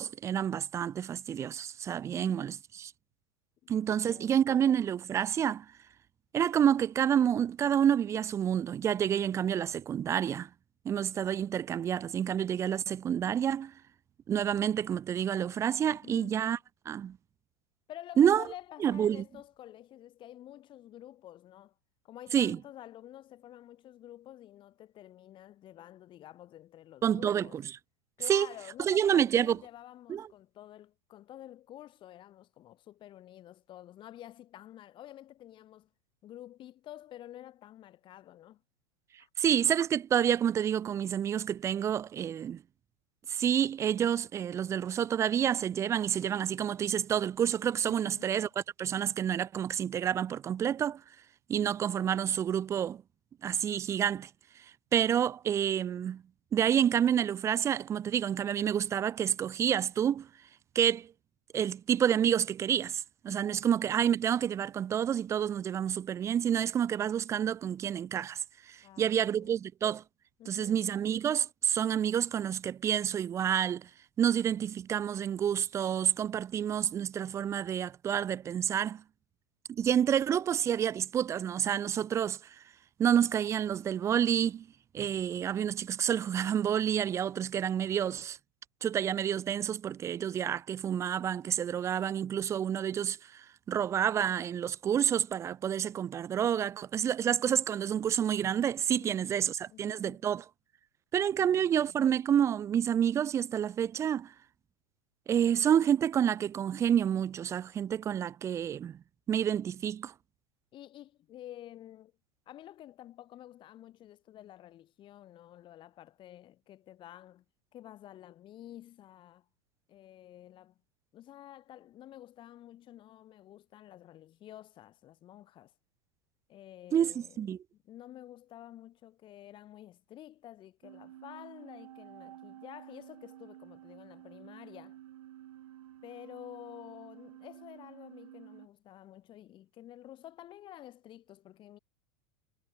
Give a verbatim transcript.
eran bastante fastidiosos, o sea, bien molestos. Entonces, y yo en cambio en el Eufrasia, era como que cada, mu- cada uno vivía su mundo. Ya llegué yo en cambio a la secundaria. Hemos estado ahí intercambiadas. Y en cambio llegué a la secundaria, nuevamente, como te digo, a la Eufrasia y ya... ah, Pero lo que no, suele ya pasar en bullying. estos colegios es que hay muchos grupos, ¿no? Como hay Sí, tantos alumnos, se forman muchos grupos y no te terminas llevando, digamos, entre los con todo el grupos. curso. Sí, Claro, o sea, yo no me nosotros nos llevo. llevábamos No, con todo el, con todo el curso, éramos como súper unidos todos, no había así tan mal, obviamente teníamos grupitos, pero no era tan marcado, ¿no? sí, sabes que todavía, como te digo, con mis amigos que tengo, eh, sí, ellos, eh, los del Rousseau, todavía se llevan y se llevan así como tú dices todo el curso. Creo que son unos tres o cuatro personas que no era como que se integraban por completo y no conformaron su grupo así gigante. Pero em, de ahí, en cambio, en la Eufrasia, como te digo, en cambio, a mí me gustaba que escogías tú qué el tipo de amigos que querías. O sea, no es como que, ay, me tengo que llevar con todos y todos nos llevamos súper bien, sino es como que vas buscando con quién encajas. Y había Ah, grupos de todo. Entonces, ujú. mis amigos son amigos con los que pienso igual, nos identificamos en gustos, compartimos nuestra forma de actuar, de pensar. Y entre grupos sí había disputas, ¿no? O sea, nosotros no nos caían los del boli, eh, había unos chicos que solo jugaban boli, había otros que eran medios, chuta, ya medios densos porque ellos ya que fumaban, que se drogaban, incluso uno de ellos robaba en los cursos para poderse comprar droga. co- Es, la- es las cosas que cuando es un curso muy grande, sí tienes de eso, o sea, tienes de todo. Pero en cambio yo formé como mis amigos y hasta la fecha eh, son gente con la que congenio mucho, o sea, gente con la que me identifico. Y, y em, a mí lo que tampoco me gustaba mucho es esto de la religión, ¿no? Lo de la parte que te dan, que vas a la misa, eh, la, o sea, tal- no me gustaban mucho, no me gustan las religiosas, las monjas. Eso Eh, sí. no me gustaba mucho que eran muy estrictas y que la falda y que el maquillaje, y eso que estuve, como te digo, en la primaria. Pero eso era algo a mí que no me gustaba mucho y, y que en el ruso también eran estrictos, porque en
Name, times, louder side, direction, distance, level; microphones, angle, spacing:
voice 1, 0.0-2.9 3.7-5.7 6.3-10.5 10.8-13.7 14.3-16.6 16.9-17.2 18.2-18.4 18.8-19.2 22.3-22.6 27.0-27.6 28.3-28.5 28.8-29.6 30.1-30.3 39.4-42.6 43.3-48.5 48.8-51.0 51.5-53.0 53.4-54.3 54.9-56.2 56.5-60.3 60.7-61.1 61.5-70.0 70.5-73.9 74.2-79.0 79.7-82.5 83.0-84.7 84.9-88.4 88.8-100.4 101.1-104.3 105.3-109.0 109.3-110.1 126.9-127.6, right 9 dB, 15° right, 0.4 m, -29 dB
voice 2, 2.1-2.5 3.6-3.7 4.0-4.4 15.9-16.6 17.9-21.7 22.0-27.6 28.2-35.9 36.2-38.6 39.2-39.3 47.8-48.5 63.3-63.7 68.8-69.6 70.4-70.9 99.0-100.3 101.4-102.1 110.7-112.1 112.5-117.4 117.7-119.5 119.9-120.8 121.1-125.7 126.5-127.4 127.8-135.0 136.0-141.8, left 13 dB, 30° left, 2.1 m, -50 dB
sound 1, 130.8-138.7, right 13 dB, 85° right, 6.0 m, -51 dB
supercardioid pair, 155°, 17 cm